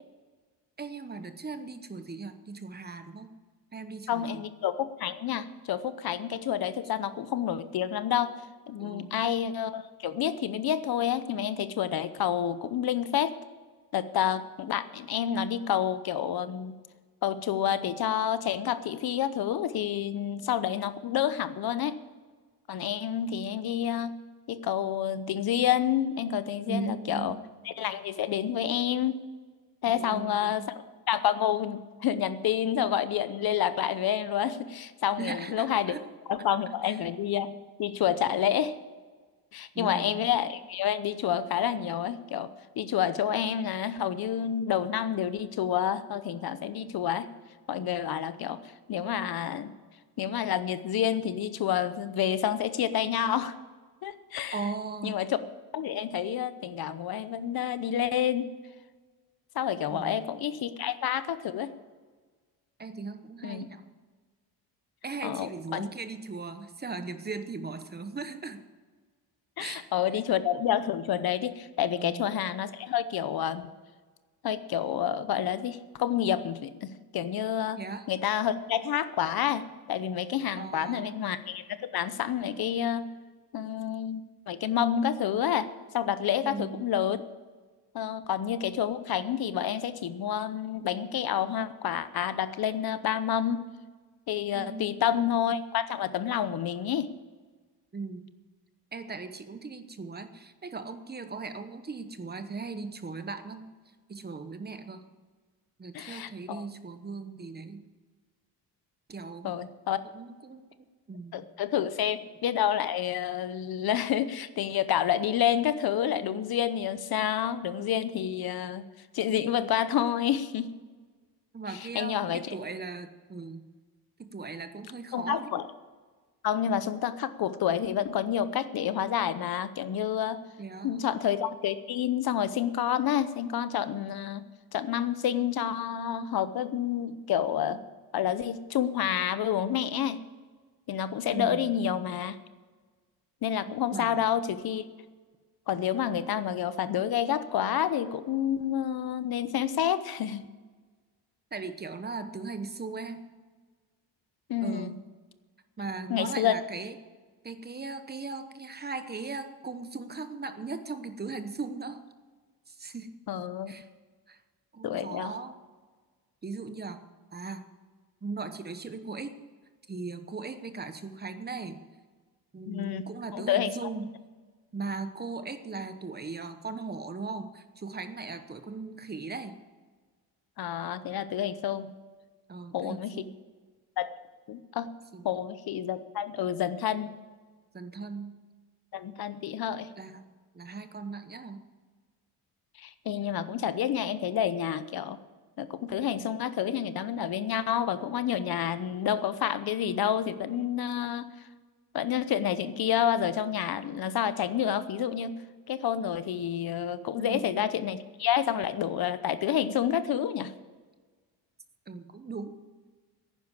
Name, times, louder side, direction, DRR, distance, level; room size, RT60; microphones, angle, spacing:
voice 1, 0.8-3.3 3.7-4.4 8.8-9.2 26.7-27.4 29.9-30.7 35.2-36.0 36.8-37.0 39.7-40.3 54.5-55.2 59.9-60.2 62.8-63.9 65.0-68.6 69.6-69.9 71.9-72.2 77.8-78.0 80.5-81.2 86.4-86.9 94.5-95.0 97.9-98.3 98.9-103.7 104.1-105.0 105.8-107.8 109.1-109.5 110.1-110.6 111.1-111.5 121.5-123.6 124.2-125.5 130.6-131.0 141.3-141.9 143.9-144.2 151.5-153.2 154.6-155.0 155.8-157.0 157.4-162.0 162.7-163.1 163.7-163.9 164.3-164.4 164.7-165.6 166.4-167.0 167.3-167.7 168.2-169.3 169.9-171.8 172.5-174.1 174.7-179.5 182.5-183.4 185.1-185.3 187.7-188.3 190.0-190.2 190.5-191.6 207.2-207.7 211.9-212.6, right 4 dB, 25° right, 9 dB, 1.0 m, -38 dB
voice 2, 4.1-8.3 8.7-13.3 13.9-16.7 17.2-22.0 22.7-24.1 24.5-27.4 27.7-29.1 29.8-36.0 36.3-37.5 37.8-38.7 39.5-42.5 42.8-47.3 47.7-48.6 48.9-49.7 50.2-53.6 54.0-54.6 55.0-55.4 55.7-58.5 59.5-61.7 63.4-63.7 65.2-65.9 69.6-73.7 74.4-77.8 78.1-83.1 83.5-84.2 84.5-85.7 85.9-87.2 87.9-93.6 94.3-97.1 105.9-106.6 109.4-110.0 111.3-118.8 119.1-120.7 121.9-122.6 125.1-125.6 126.4-130.4 130.8-134.4 134.7-137.8 138.1-140.2 140.9-142.4 143.4-144.9 145.7-150.4 154.5-154.9 156.1-156.5 163.3-163.7 164.8-165.3 172.7-173.7 180.6-181.9 182.7-183.1 184.0-184.1 184.5-184.9 185.2-187.1 188.9-189.9 192.8-195.2 195.6-201.3 201.9-205.3 205.7-210.5, left 10 dB, 65° left, 13 dB, 0.8 m, -29 dB
11.0 x 9.7 x 8.4 m, 1.4 s
cardioid pair, 125°, 39 cm